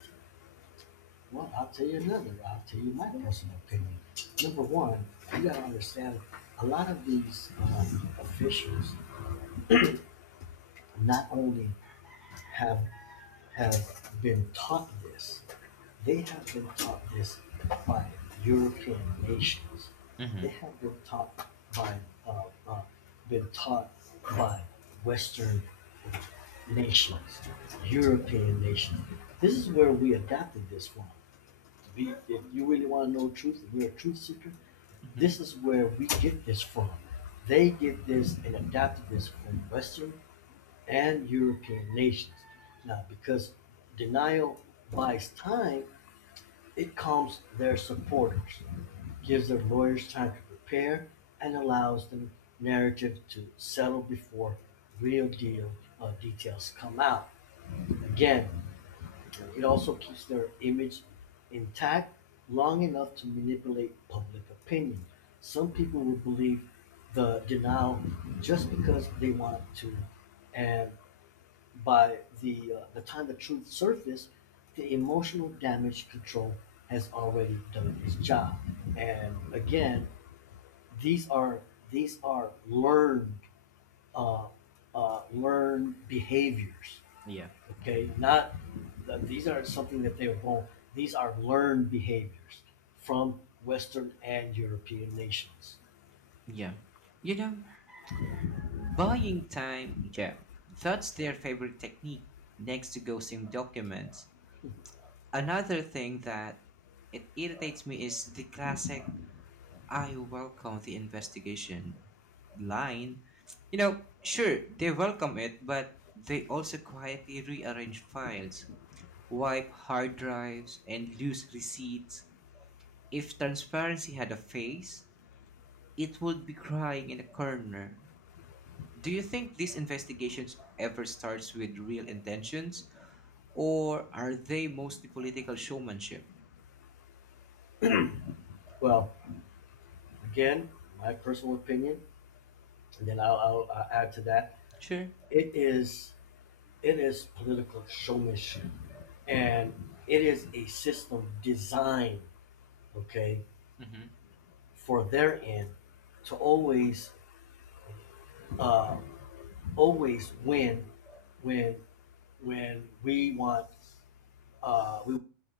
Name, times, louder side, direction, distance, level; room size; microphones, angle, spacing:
voice 1, 1.3-3.4 4.2-6.2 6.6-9.4 9.7-10.0 11.0-11.7 12.5-12.9 13.5-13.8 14.2-14.8 15.2-15.4 16.0-18.1 18.4-19.6 20.4-21.3 21.7-22.0 22.3-22.8 23.3-23.8 24.2-24.6 25.0-25.6 26.1-26.3 26.7-29.1 29.4-30.9 32.0-34.5 35.2-36.9 37.5-40.1 40.9-42.3 42.9-43.5 44.0-44.5 45.0-45.8 46.8-48.4 48.7-50.3 50.7-51.0 51.4-52.3 52.6-54.5 55.0-55.7 56.0-57.2 57.7-58.6 59.4-60.9 61.5-62.0 62.5-64.2 64.7-65.0 65.5-66.6 67.1-70.0 70.5-70.9 71.9-74.2 74.8-75.9 76.3-76.5 76.9-80.1 81.0-81.6 81.9-83.3 84.1-84.5 84.9-86.9 87.9-88.5 88.7-90.6 91.0-92.2 93.1-93.3 93.7-95.4 98.2-99.1 108.6-108.8 109.1-109.2 137.8-138.3 138.8-139.4 140.4-140.6 141.0-142.0 143.0-144.4 145.3-146.0 146.8-147.6 147.9-148.6 149.3-149.7 150.1-152.2 153.1-153.4 154.9-155.7 156.3-157.1 158.5-159.1 159.7-160.8 161.4-161.8 162.4-163.6 164.6-165.2, left 9 dB, 65° left, 0.4 m, -30 dB
voice 2, 12.0-12.6 12.9-13.6 20.2-20.5 26.0-26.8 27.6-27.7 35.0-35.2 42.6-42.8 44.9-45.1 87.3-87.5 96.5-96.8 97.2-98.4 98.8-100.3 100.7-102.2 102.6-104.2 105.0-106.5 107.4-109.1 109.9-111.9 112.5-113.2 113.7-115.9 116.2-118.7 119.3-122.2 123.1-125.0 126.0-128.0 129.0-133.2 133.5-136.2 144.9-145.3 148.9-149.1 153.8-154.1, right 1 dB, 5° right, 0.3 m, -36 dB
5.6 x 2.3 x 3.5 m
supercardioid pair, 150°, 10 cm